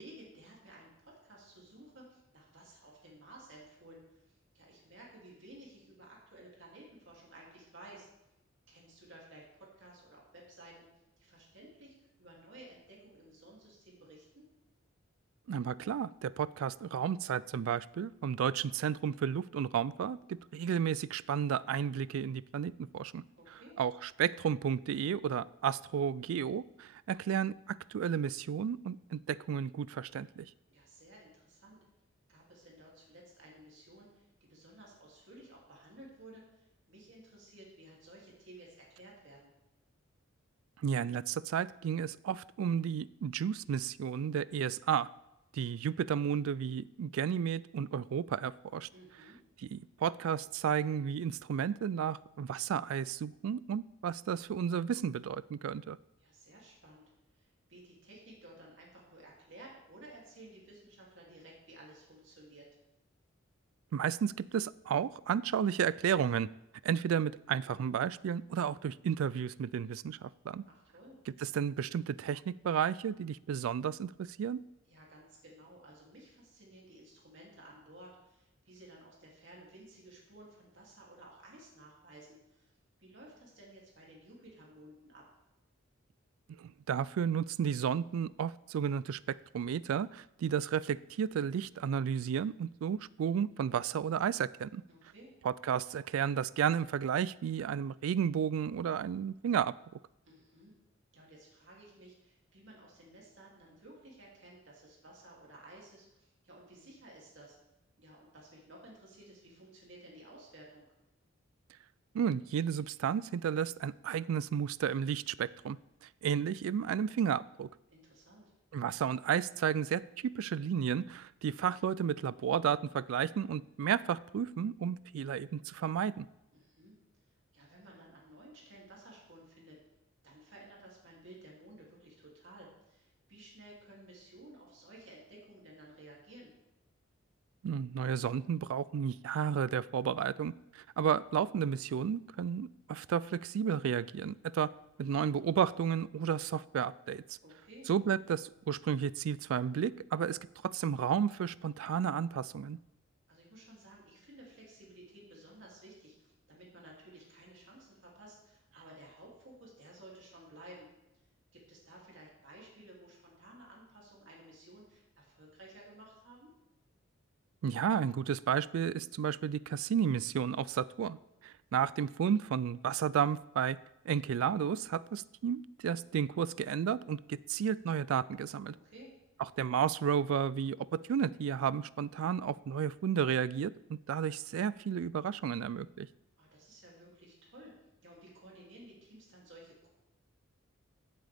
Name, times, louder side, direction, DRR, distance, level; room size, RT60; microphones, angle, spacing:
voice 1, 0.0-8.1 8.7-10.9 11.2-14.4 23.3-23.8 30.7-31.8 32.3-39.5 48.9-49.4 56.2-57.0 57.3-62.7 70.7-71.2 74.9-82.7 83.0-85.2 94.9-95.3 100.2-100.7 101.1-107.6 108.0-110.9 117.9-118.5 126.5-127.0 127.5-129.8 130.2-136.5 147.4-147.9 153.3-160.9 161.1-161.2 161.5-166.5 178.7-179.1 186.4-187.7 188.0-189.9, right 1 dB, 60° right, -3 dB, 2.8 m, -55 dB
voice 2, 15.5-23.2 23.8-30.5 40.8-45.1 45.5-48.9 49.7-56.0 63.9-66.5 66.8-70.6 71.4-74.1 74.4-74.6 86.6-94.8 95.4-99.7 112.1-115.8 116.2-117.7 118.7-126.3 137.6-144.7 145.0-147.4 147.9-152.8 167.6-171.2 171.4-173.8 174.1-178.7 179.6-180.8 181.1-186.1, right 8 dB, 85° right, 19 dB, 0.3 m, -32 dB
15.5 x 7.6 x 3.5 m, 0.92 s
head